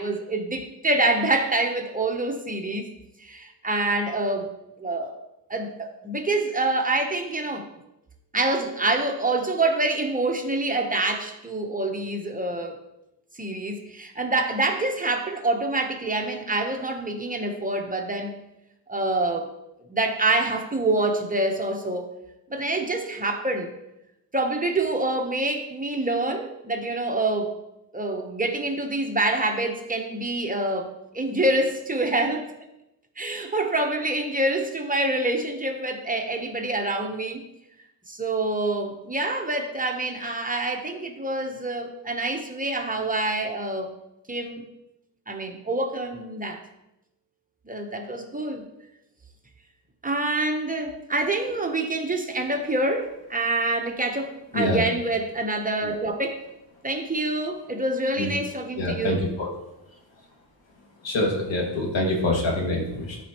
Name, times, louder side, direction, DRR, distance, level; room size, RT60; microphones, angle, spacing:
voice 1, 0.0-2.9 3.2-4.5 4.8-5.2 5.5-7.7 8.3-12.8 13.4-18.4 18.9-19.5 19.9-22.1 22.5-23.7 24.3-27.5 27.9-32.5 33.2-37.4 38.1-43.9 44.3-44.6 45.3-46.6 47.7-48.6 50.0-56.4 56.8-59.3, right 2 dB, 20° right, 3 dB, 0.8 m, -26 dB
voice 2, 58.8-59.5 61.0-63.2, left 1 dB, 80° left, -1 dB, 2.0 m, -25 dB
12.5 x 4.3 x 2.9 m, 0.88 s
cardioid pair, 125°, 44 cm